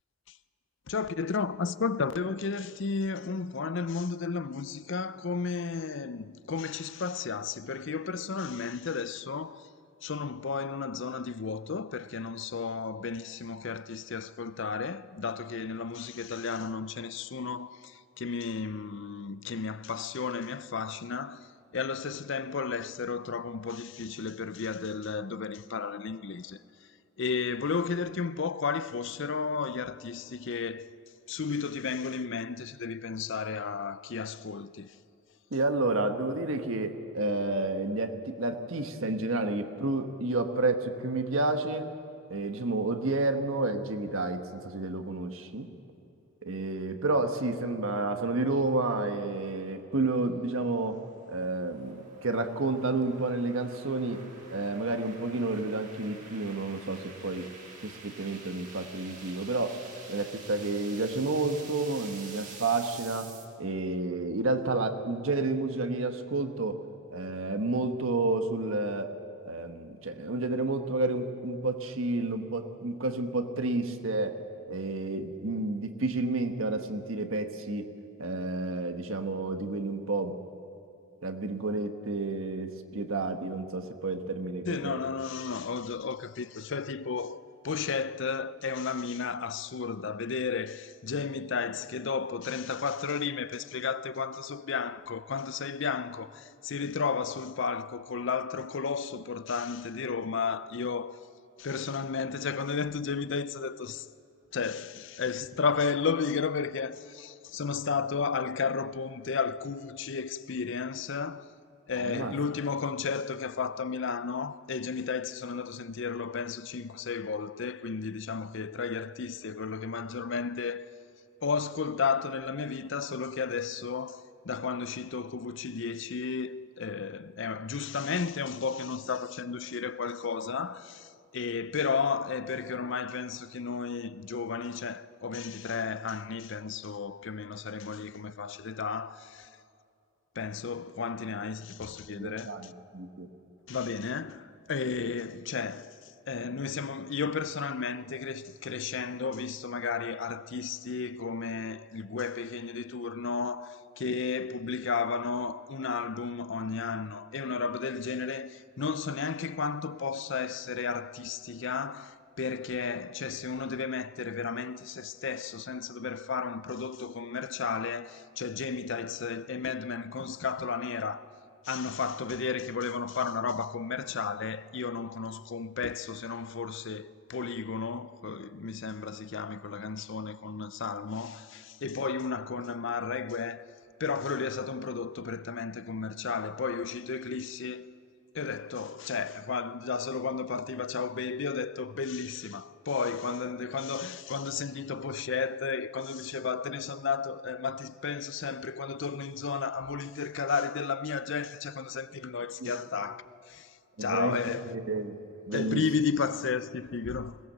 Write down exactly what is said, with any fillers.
Ciao Pietro, ascolta, volevo chiederti un po' nel mondo della musica come, come ci spaziassi, perché io personalmente adesso sono un po' in una zona di vuoto perché non so benissimo che artisti ascoltare, dato che nella musica italiana non c'è nessuno che mi, che mi appassiona e mi affascina, e allo stesso tempo all'estero trovo un po' difficile per via del dover imparare l'inglese. E volevo chiederti un po' quali fossero gli artisti che subito ti vengono in mente se devi pensare a chi ascolti. Sì, allora, devo dire che eh, gli arti- l'artista in generale che più io apprezzo e più mi piace, eh, diciamo, odierno è Jamie Tights, non so se te lo conosci. Eh, però sì, sembra, sono di Roma e quello, diciamo, ehm, che racconta lui un po' nelle canzoni, eh, magari un pochino lo vedo anche di più, non lo so se poi effettivamente è un impatto visivo, però è un artista che mi piace molto, mi affascina e in realtà la- il genere di musica che io ascolto eh, è molto sul... ehm, cioè è un genere molto magari un, un po' chill, un po', quasi un po' triste, e mm, difficilmente vado a sentire pezzi, eh, diciamo, di quelli un po', tra virgolette, spietati, non so se poi è il termine Sì, no, no, no, corretto. no, no, ho, già- ho capito, cioè tipo Pochette è una mina assurda, vedere Jamie Tights che dopo trentaquattro rime per spiegarti quanto, so bianco, quanto sei bianco si ritrova sul palco con l'altro colosso portante di Roma, io personalmente, cioè quando hai detto Jamie Tights ho detto, s- cioè è strafello pigro perché sono stato al Carro Ponte, al Q V C Experience, eh, Ammazza. l'ultimo concerto che ha fatto a Milano, e Jamie Tights sono andato a sentirlo penso cinque sei volte, quindi diciamo che tra gli artisti è quello che maggiormente ho ascoltato nella mia vita, solo che adesso da quando è uscito Q V C dieci eh, è giustamente un po' che non sta facendo uscire qualcosa, e però è perché ormai penso che noi giovani, cioè ho ventitré anni, penso più o meno saremo lì come fascia d'età, penso quanti ne hai se ti posso chiedere. Vai, dico. Va bene? E, cioè, eh, noi siamo, io personalmente cres- crescendo ho visto magari artisti come il Gue Pequeno di turno che pubblicavano un album ogni anno e una roba del genere, non so neanche quanto possa essere artistica, perché cioè, se uno deve mettere veramente se stesso senza dover fare un prodotto commerciale, cioè Jamie Tights e Madman con Scatola Nera hanno fatto vedere che volevano fare una roba commerciale. Io non conosco un pezzo se non forse Poligono, eh, mi sembra si chiami quella canzone con Salmo, e poi una con Marra e Gue, però quello lì è stato un prodotto prettamente commerciale. Poi è uscito Eclissi e ho detto, cioè, qua- già solo quando partiva Ciao Baby ho detto bellissima. Poi quando, quando- quando ho sentito Pochette, quando diceva te ne sono andato, eh, ma ti penso sempre quando torno in zona a voli intercalari della mia gente, cioè quando senti il Noise che attacca. È Ciao, veramente è, è brividi bellissimo. pazzeschi, figaro.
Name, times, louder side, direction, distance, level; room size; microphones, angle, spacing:
voice 1, 0.9-9.7 10.0-21.5 21.7-26.6 27.2-31.0 31.3-34.9 69.6-69.7 84.7-101.3 101.6-104.1 104.5-111.5 111.9-120.9 121.4-139.5 140.4-142.7 143.7-146.0 146.3-171.3 171.6-183.6 184.0-187.9 188.3-203.7 204.0-204.7 205.5-207.4, left 5 dB, 65° left, 0.5 m, -33 dB
voice 2, 35.5-41.9 42.3-45.7 46.4-51.0 51.3-54.3 54.5-57.5 57.8-59.8 60.1-63.3 63.6-66.8 67.1-69.1 69.4-74.4 74.7-77.9 78.2-80.3 81.2-85.0 112.0-112.3 142.1-143.3 202.6-202.7 204.0-205.2 205.5-205.8, right 2 dB, 85° right, 1.3 m, -30 dB
sound 1, 49.6-63.4, right 4 dB, 40° right, 2.4 m, -49 dB
21.0 x 17.5 x 7.4 m
head